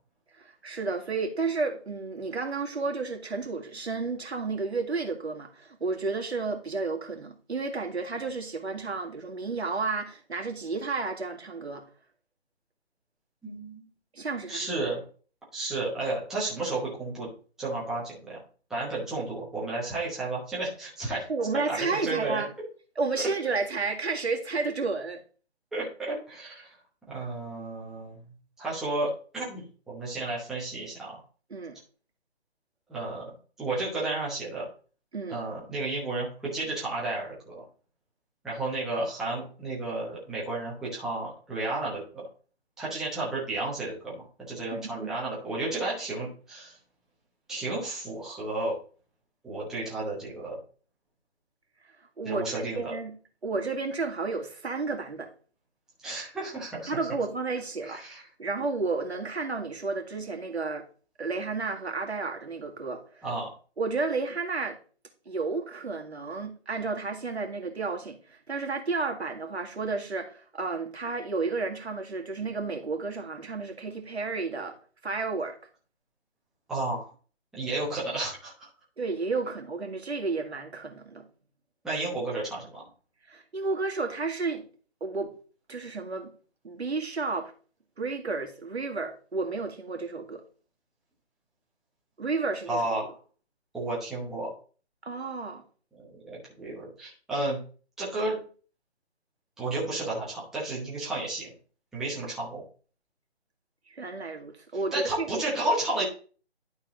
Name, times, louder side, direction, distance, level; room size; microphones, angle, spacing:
voice 1, 0.3-11.8 14.1-14.7 21.3-22.5 23.0-25.2 31.5-31.8 35.1-35.4 44.7-45.2 52.2-53.1 53.4-55.3 56.9-58.0 58.4-60.9 61.2-63.3 63.8-64.8 65.3-74.8 75.0-75.6 79.0-81.2 83.3-84.7 85.0-85.3 85.7-86.3 86.6-87.5 88.0-90.4 92.2-92.8 95.0-95.6 103.9-105.4, right 4 dB, 70° right, 1.9 m, -32 dB
voice 2, 13.4-13.8 14.5-15.0 15.5-17.3 17.6-18.4 18.7-21.3 21.5-22.4 23.2-23.3 25.7-26.7 27.1-28.2 28.6-29.1 29.3-31.1 32.9-33.3 33.6-34.7 35.3-37.6 38.4-42.2 42.8-46.8 47.5-48.8 49.4-50.6 52.2-52.9 56.0-56.9 57.8-58.3 63.2-63.5 76.7-77.0 77.5-78.7 81.8-82.8 92.7-93.1 93.7-94.5 96.0-97.6 98.0-98.4 99.6-101.5 101.9-102.6 104.9-106.0, right 2 dB, ahead, 1.0 m, -32 dB
11.5 x 4.1 x 3.8 m
figure-of-eight pair, 155°, 33 cm